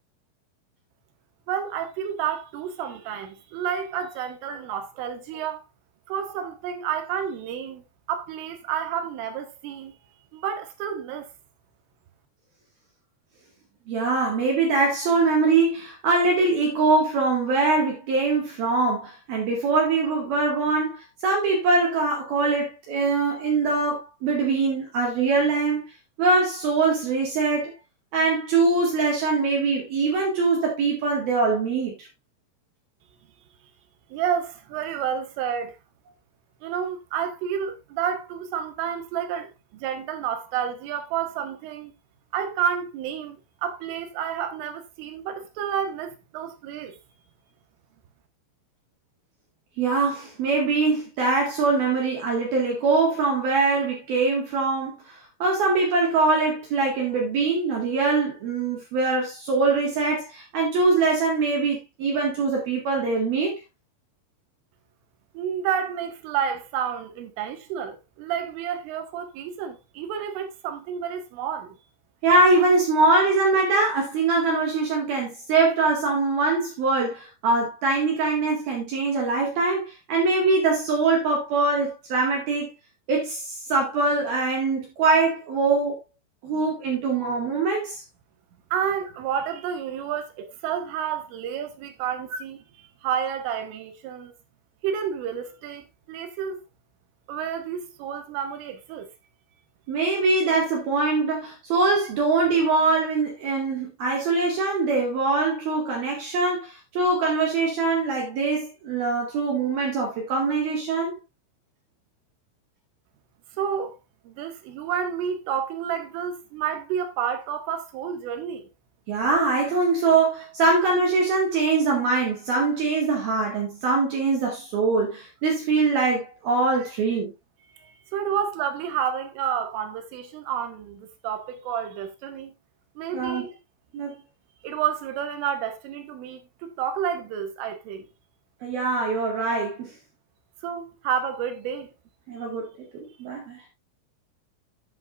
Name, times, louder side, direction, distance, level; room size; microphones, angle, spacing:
voice 1, 1.5-5.6 6.1-10.0 10.3-11.3 34.1-35.8 36.6-41.9 42.3-47.0 65.4-71.8 88.7-92.6 93.0-94.3 94.8-96.7 97.3-99.1 113.5-114.0 114.3-118.7 127.8-132.5 133.0-133.5 134.6-138.1 140.6-141.9, right 8 dB, 80° right, 4.0 m, -30 dB
voice 2, 13.9-25.9 26.2-27.7 28.1-32.1 49.8-63.6 72.2-82.7 83.1-86.0 86.4-88.0 99.9-111.2 119.1-127.3 133.1-133.5 133.9-134.1 138.6-139.9 142.3-143.6, right 3 dB, 60° right, 3.3 m, -23 dB
11.0 x 9.2 x 2.5 m
omnidirectional pair, 5.7 m